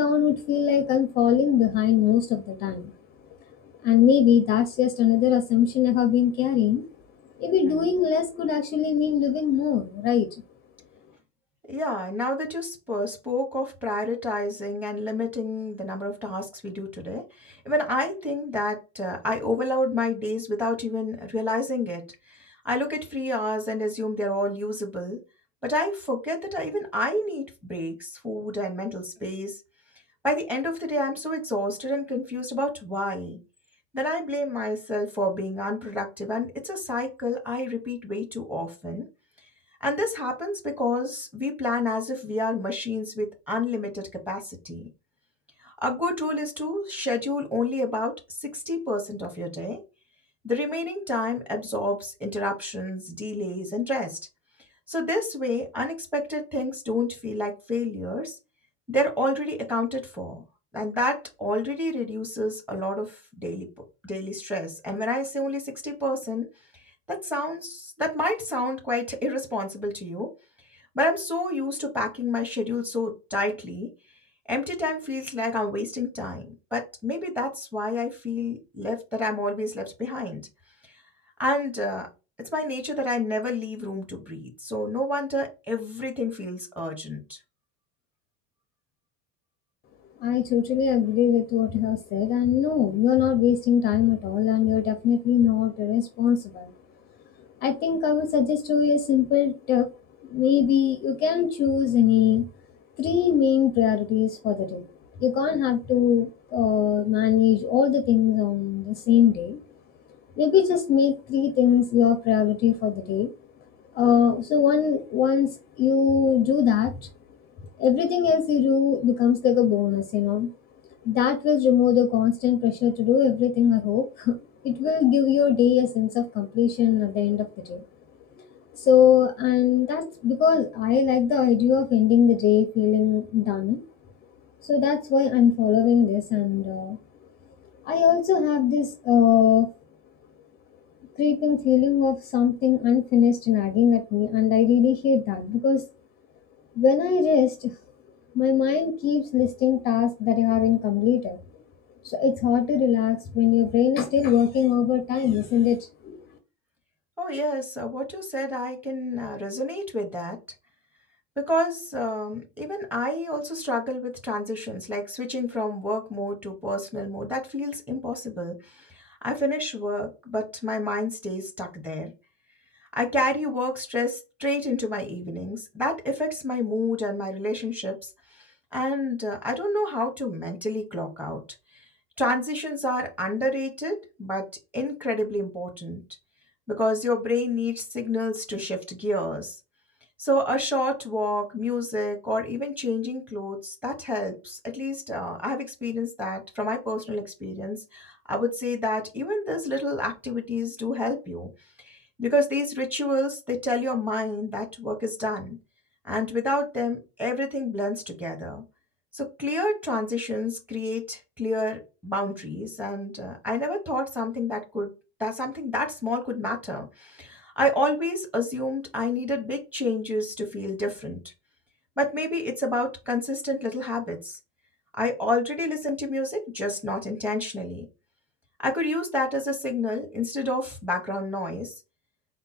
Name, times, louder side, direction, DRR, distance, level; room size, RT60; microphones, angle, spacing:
voice 1, 0.0-2.9 3.8-6.9 7.4-10.3 90.2-96.7 97.6-99.9 100.3-102.4 103.0-104.8 105.2-109.6 110.4-113.3 113.9-115.5 115.8-117.1 117.8-120.5 121.0-124.4 124.6-127.8 128.3-128.4 128.7-133.8 134.6-137.0 137.8-139.7 141.2-145.8 146.8-147.7 148.3-151.4 152.0-156.2, left 9 dB, 30° left, 6 dB, 0.5 m, -21 dB
voice 2, 11.7-25.2 25.6-29.6 30.2-33.4 33.9-39.1 39.8-44.9 45.6-49.8 50.4-54.2 54.9-58.4 58.9-60.4 60.7-63.7 64.0-66.5 66.7-66.8 67.1-70.3 70.7-73.9 74.5-80.4 81.4-82.1 82.5-87.4 157.2-160.4 161.4-172.1 172.9-178.0 178.3-178.5 178.7-181.4 182.2-184.5 184.7-186.0 186.7-189.6 190.2-201.5 201.8-205.6 206.0-208.6 209.1-214.9 215.2-221.2 222.0-224.4 225.0-227.9 228.6-231.7, left 1 dB, 5° right, 0 dB, 0.8 m, -29 dB
4.4 x 2.2 x 4.0 m, 0.29 s
cardioid pair, 175°, 30 cm